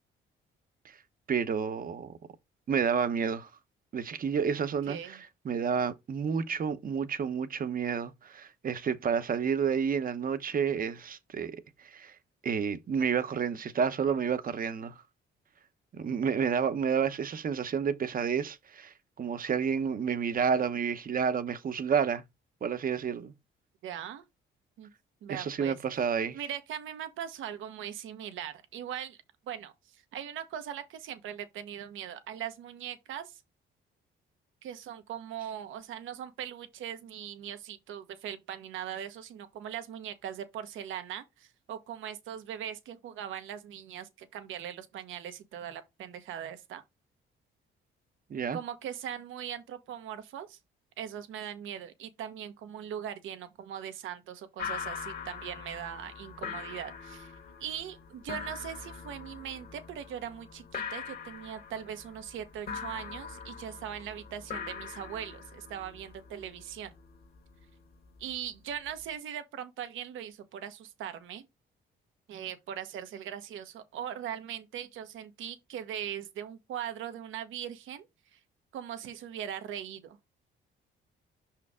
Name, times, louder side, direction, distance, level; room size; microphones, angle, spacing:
voice 1, 1.3-2.1 2.7-3.5 3.9-5.2 5.4-11.6 11.9-12.1 12.4-14.9 15.9-22.2 22.6-23.3 25.3-26.4 48.3-48.6, right 6 dB, 45° right, 0.8 m, -30 dB
voice 2, 4.9-5.2 23.8-24.2 24.8-24.9 25.2-26.0 26.3-29.2 29.5-33.4 34.6-46.8 48.5-50.6 51.0-57.3 57.6-66.9 68.2-71.5 72.3-78.1 78.3-78.4 78.7-80.2, right 9 dB, 80° right, 1.1 m, -40 dB
sound 1, 54.6-69.1, left 6 dB, 50° left, 1.5 m, -43 dB
6.0 x 4.5 x 3.6 m
cardioid pair, 90°, 20 cm